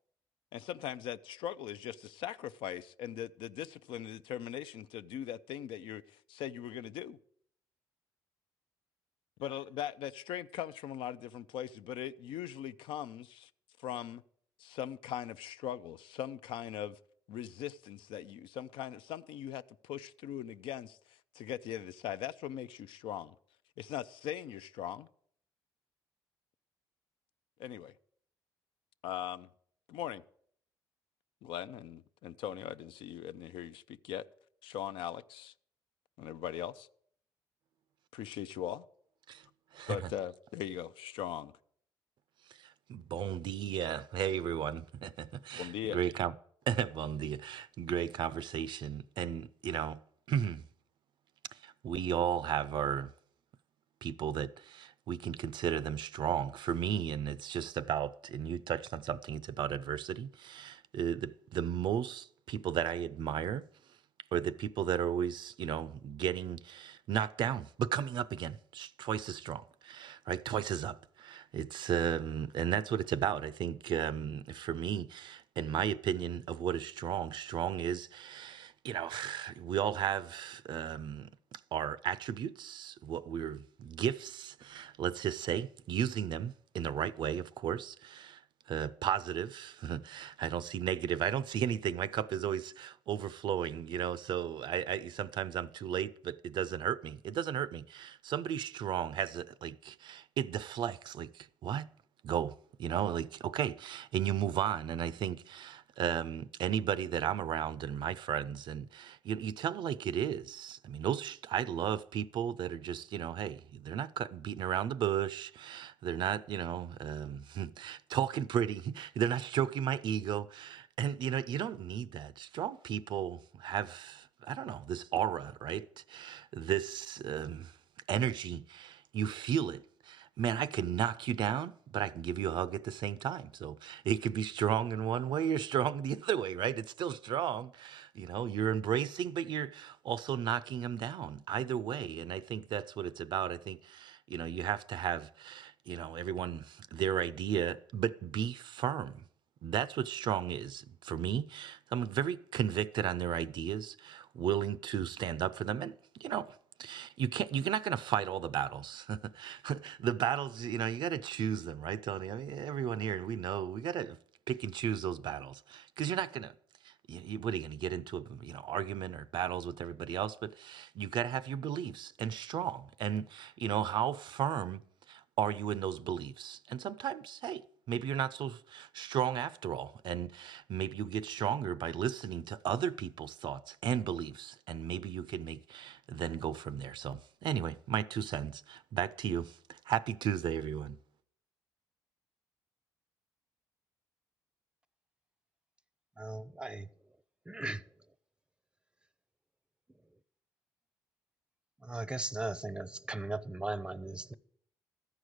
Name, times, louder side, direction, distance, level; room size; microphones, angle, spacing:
voice 1, 0.5-7.2 9.4-13.5 13.8-14.2 14.6-17.0 17.3-23.3 23.8-25.1 27.6-27.9 29.0-29.5 29.9-30.2 31.4-34.2 34.6-35.5 36.2-36.9 38.1-38.8 39.9-41.5 45.6-46.0, left 11 dB, 80° left, 0.4 m, -40 dB
voice 2, 42.6-46.3 46.7-50.0 50.3-50.6 51.5-53.1 54.0-63.7 64.3-88.4 88.7-101.9 102.2-127.8 128.1-149.2 149.6-164.2 164.5-166.5 166.8-174.8 175.1-191.0, right 9 dB, 65° right, 0.4 m, -34 dB
voice 3, 196.2-196.9 197.5-197.8 201.8-204.3, right 2 dB, 10° right, 0.5 m, -37 dB
13.5 x 4.9 x 7.8 m
supercardioid pair, 75°, 9 cm